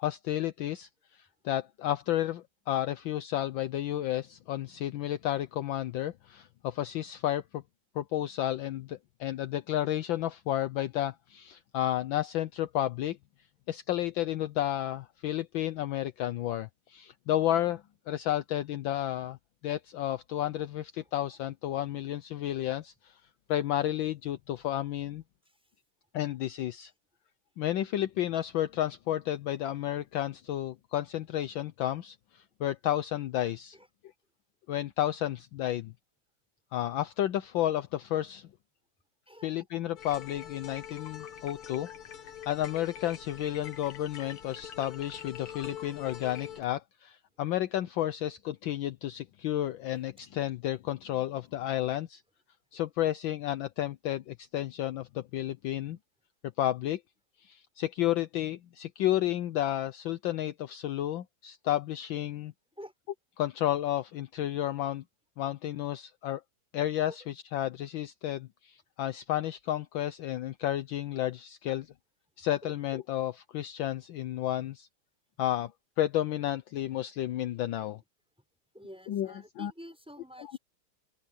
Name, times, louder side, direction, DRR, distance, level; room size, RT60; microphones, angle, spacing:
voice 1, 0.0-7.6 7.9-13.2 13.7-19.4 19.6-23.2 23.5-25.2 26.1-26.9 27.6-33.8 34.7-35.9 36.7-38.5 39.4-41.9 42.5-52.2 52.7-56.0 56.6-57.0 57.4-62.5 63.4-65.0 65.4-66.4 66.7-67.2 67.5-71.9 72.4-74.9 75.4-75.7 76.0-78.0 79.1-79.3 79.6-79.7, left 12 dB, 70° left, 1.4 m, -32 dB
voice 2, 39.3-39.6 42.3-42.4 52.7-52.8 62.7-62.9 67.1-67.2 72.4-72.7 78.7-80.6, equal, ahead, 5.7 m, -49 dB
sound 1, 40.0-46.6, left 9 dB, 85° left, 2.6 m, -44 dB
open air
omnidirectional pair, 2.3 m